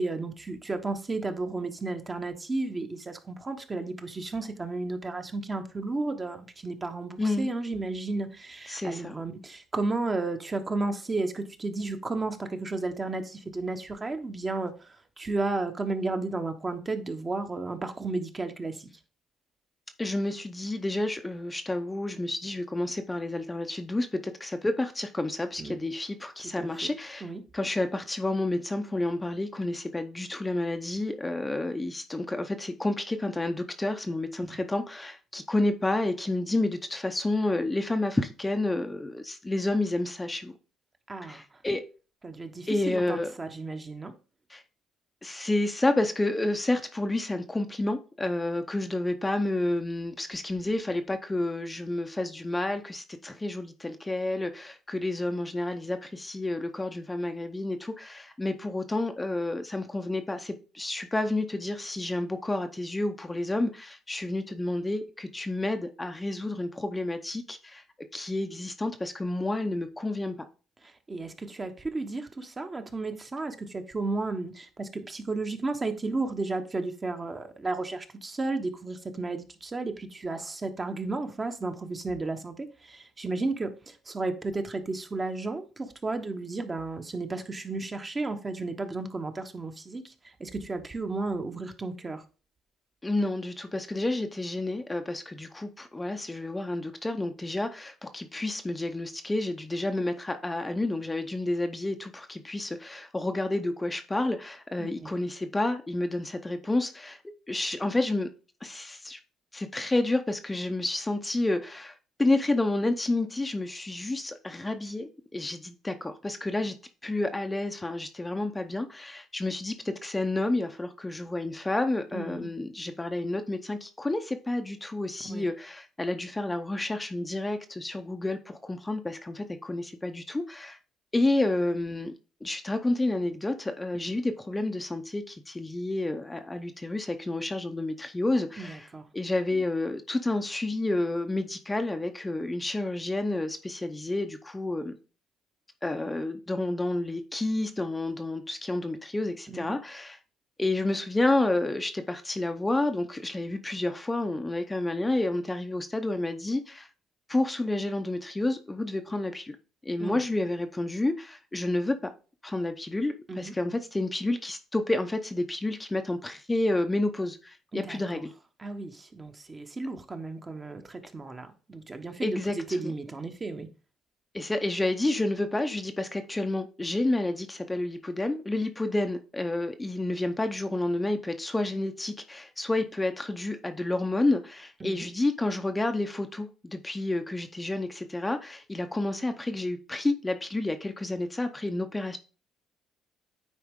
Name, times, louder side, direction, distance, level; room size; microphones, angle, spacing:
voice 1, 0.0-18.9 25.6-25.8 26.6-26.7 27.2-27.4 34.4-34.5 41.1-41.4 42.2-44.1 70.8-92.2 104.8-105.1 122.1-122.5 125.3-125.4 138.6-139.0 149.5-149.8 160.0-160.2 163.3-163.5 167.7-168.2 168.6-173.7 184.8-185.1, right 3 dB, 25° right, 1.0 m, -33 dB
voice 2, 7.2-7.5 8.7-9.1 20.0-27.3 27.5-40.5 41.2-41.8 42.7-43.3 44.5-44.6 45.2-67.8 68.1-70.3 93.0-107.2 107.5-108.3 108.6-109.2 109.5-116.7 117.0-130.8 131.1-132.1 132.4-138.9 139.1-144.9 145.8-150.2 150.6-156.9 157.3-159.6 159.8-162.0 162.4-168.3 172.2-172.5 172.8-172.9 174.3-192.2, left 2 dB, 15° left, 0.6 m, -30 dB
9.4 x 4.1 x 3.6 m
cardioid pair, 90°, 0 cm